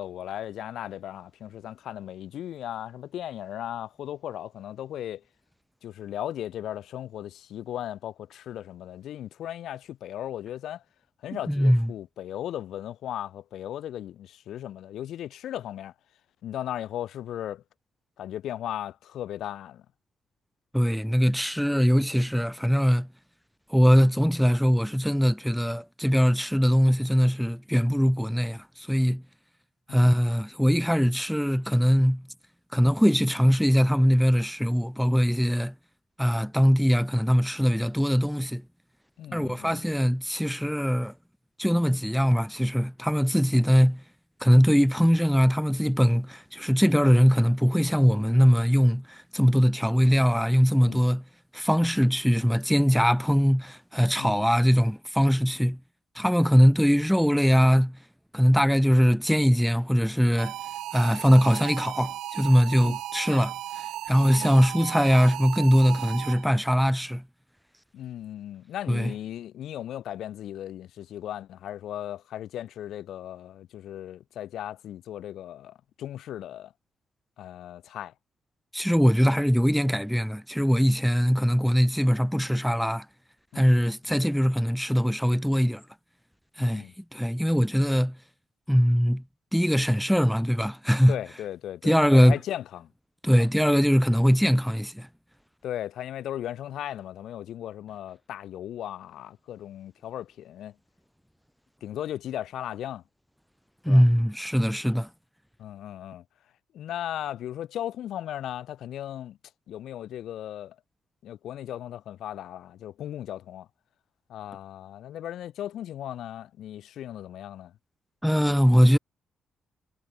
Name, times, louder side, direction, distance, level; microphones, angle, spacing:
voice 1, 0.0-5.2 5.8-10.8 11.2-15.9 16.4-17.6 18.2-19.9 29.9-30.1 39.2-39.8 50.7-51.0 54.2-54.4 62.8-63.0 64.1-64.7 67.9-76.7 77.4-78.1 83.5-83.7 84.1-84.2 86.6-86.9 91.1-92.9 93.3-93.5 95.6-100.8 101.8-103.0 103.9-104.1 105.6-106.2 106.7-109.4 109.7-110.8 111.2-113.7 114.3-117.7, left 11 dB, 75° left, 6.9 m, -37 dB
voice 2, 11.5-11.9 20.7-23.1 23.7-29.2 29.9-32.2 32.7-35.7 36.2-38.6 39.3-41.1 41.6-44.0 44.4-51.2 51.5-55.8 56.2-58.0 58.3-60.5 60.9-67.2 68.9-69.1 78.7-83.1 83.5-85.8 86.6-86.9 87.1-88.1 88.7-89.2 89.5-91.2 91.8-92.4 93.2-95.1 103.8-105.1 118.2-119.0, equal, ahead, 0.7 m, -21 dB
sound 1, 60.4-66.7, right 13 dB, 85° right, 4.1 m, -36 dB
cardioid pair, 90°, 0 cm